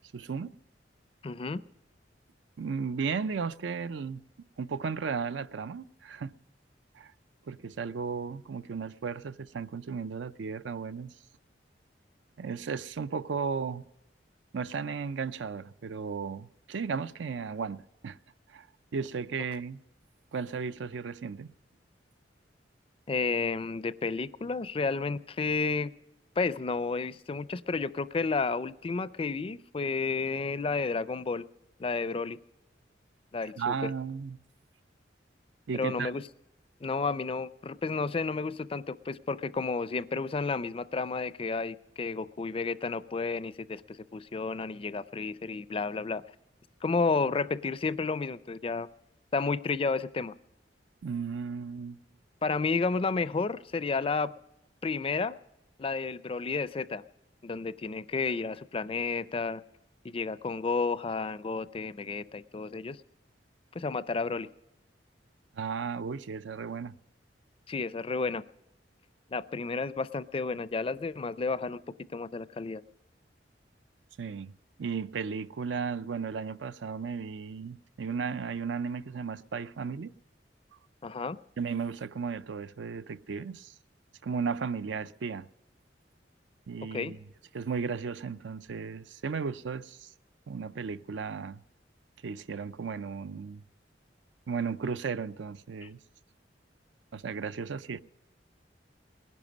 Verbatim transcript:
Suzume. Ujú. Mm, Bien, digamos que el- un poco enredada la trama, porque es algo como que unas fuerzas están consumiendo la Tierra, bueno, es, es, es un poco, no es tan enganchador, pero sí, digamos que aguanta. ¿Y usted Ok. qué, cuál se ha visto así reciente? Em, de películas, realmente, pues no he visto muchas, pero yo creo que la última que vi fue la de Dragon Ball, la de Broly, la del Ah, Super. ¿y Pero qué no me tal? gustó, no, a mí no, pues no sé, no me gustó tanto, pues porque como siempre usan la misma trama de que hay que Goku y Vegeta no pueden y se, después se fusionan y llega Freezer y bla, bla, bla. Es como repetir siempre lo mismo, entonces ya está muy trillado ese tema. Mm, Para mí, digamos, la mejor sería la primera, la del Broly de Z, donde tienen que ir a su planeta y llega con Gohan, Goten, Vegeta y todos ellos, pues a matar a Broly. ah, uy, sí, esa es re buena. Sí, esa es re buena. La primera es bastante buena, ya las demás le bajan un poquito más de la calidad. Sí. Y películas, bueno, el año pasado me vi, hay una, hay un anime que se llama Spy Family. Ajá. A mí me gusta como de todo eso de detectives. Es como una familia espía Ok. y es que es muy graciosa, entonces sí me gustó. Es una película que hicieron como en un, como en un crucero, entonces, o sea, graciosa sí.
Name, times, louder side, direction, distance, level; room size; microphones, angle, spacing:
voice 1, 0.1-0.6 2.6-4.2 4.6-6.3 6.9-7.1 7.5-11.1 12.4-13.9 14.5-18.2 18.5-18.7 18.9-19.8 20.3-21.5 33.4-34.4 35.7-36.1 51.0-52.0 65.5-66.9 74.2-74.5 74.8-80.1 81.6-83.7 84.2-85.5 86.7-87.2 87.5-90.1 90.5-91.6 92.2-93.6 94.5-96.0 97.1-98.0, right 5 dB, 80° right, 0.5 m, -35 dB
voice 2, 1.2-1.6 23.1-25.9 26.4-31.4 31.8-32.4 33.3-33.9 35.7-36.2 36.8-46.2 46.8-48.9 49.3-50.3 52.4-54.3 54.8-55.4 55.8-57.0 57.4-59.6 60.1-63.0 63.7-64.5 67.7-68.4 69.3-71.8 72.1-72.8 81.0-81.4 86.9-87.1, left 4 dB, 30° left, 0.4 m, -31 dB
19.5 x 11.0 x 5.1 m
head